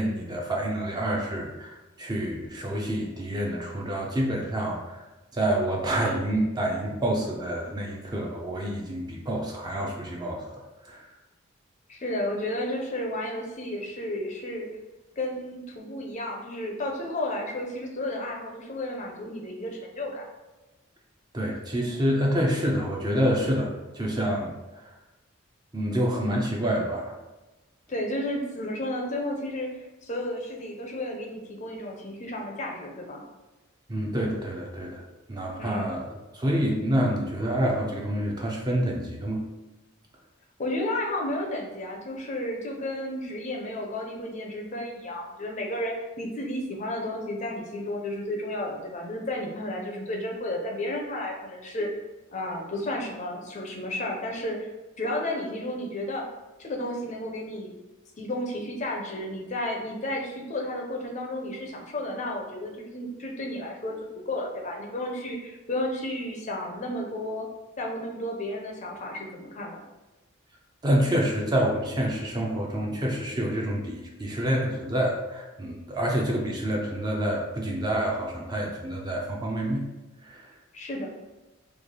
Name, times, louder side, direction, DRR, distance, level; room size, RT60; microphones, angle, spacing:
voice 1, 0.0-5.0 5.3-11.1 21.3-24.9 25.7-27.1 33.9-35.0 35.3-39.4 70.8-79.8 80.2-80.4, right 1 dB, 20° right, -1 dB, 0.4 m, -27 dB
voice 2, 11.9-14.7 15.2-20.3 27.9-33.2 35.6-35.9 40.6-51.9 52.3-54.7 55.0-56.2 56.6-57.7 58.2-64.0 64.3-67.5 67.8-69.8 80.7-81.1, left 1 dB, 35° left, 0 dB, 0.5 m, -32 dB
3.2 x 2.3 x 3.6 m, 1.1 s
head